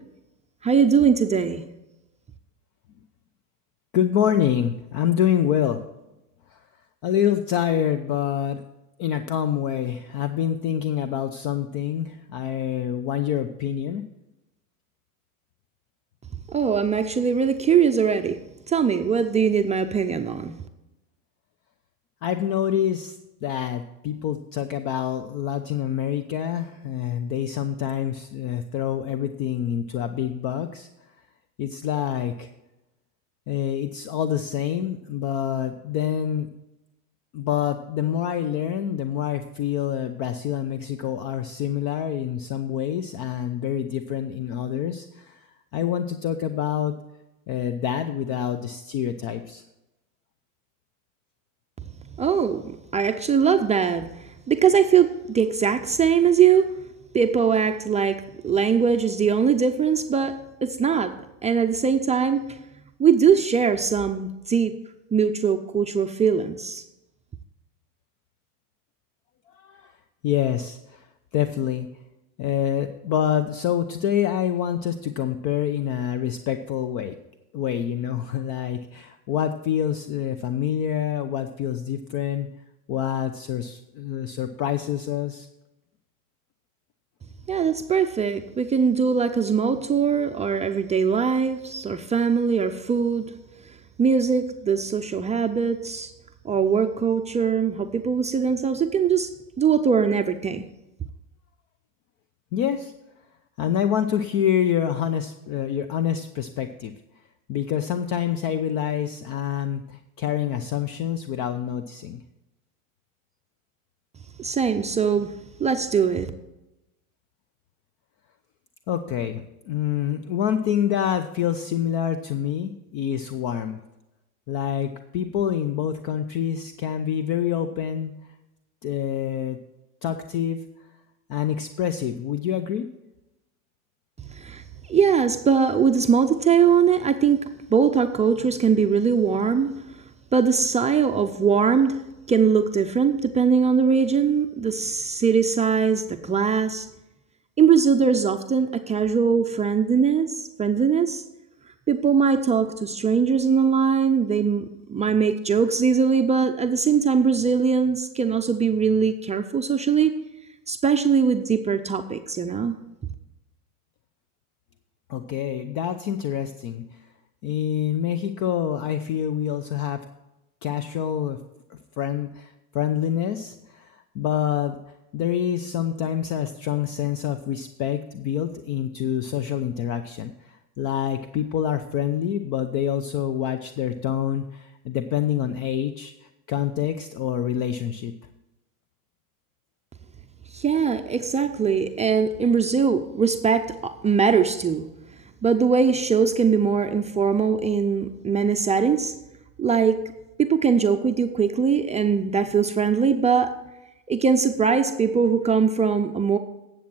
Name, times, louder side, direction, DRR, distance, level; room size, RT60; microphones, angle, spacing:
voice 1, 0.6-1.6 16.5-18.4 18.7-20.5 52.2-52.6 52.9-54.1 54.5-56.7 57.1-58.2 58.4-60.3 60.6-61.1 61.4-62.4 63.0-64.7 65.1-66.8 87.5-93.3 94.0-96.1 96.4-99.3 99.6-100.7 114.4-115.3 115.6-116.3 134.4-134.6 134.9-137.4 137.7-139.7 140.3-142.0 142.3-146.9 147.6-151.2 151.9-160.1 160.7-162.8 190.5-194.9 195.4-199.1 199.6-200.0 200.4-203.5 204.1-206.4, right 6 dB, 15° right, 6 dB, 0.4 m, -21 dB
voice 2, 3.9-5.8 6.5-6.6 7.0-8.6 9.0-14.0 22.2-30.9 31.6-32.5 33.5-36.5 37.3-45.4 45.7-46.9 47.5-49.6 69.6-69.9 70.2-71.1 71.3-71.9 72.4-77.2 77.5-82.5 82.9-85.5 102.5-102.9 103.6-106.9 107.5-112.2 118.9-123.8 124.5-128.1 128.8-129.6 130.0-130.6 131.3-132.9 165.1-166.8 167.4-170.0 170.6-171.4 171.7-174.8 175.1-186.1 186.5-188.1, left 10 dB, 50° left, 10 dB, 0.8 m, -26 dB
10.0 x 7.4 x 6.1 m, 0.95 s
supercardioid pair, 110°, 43 cm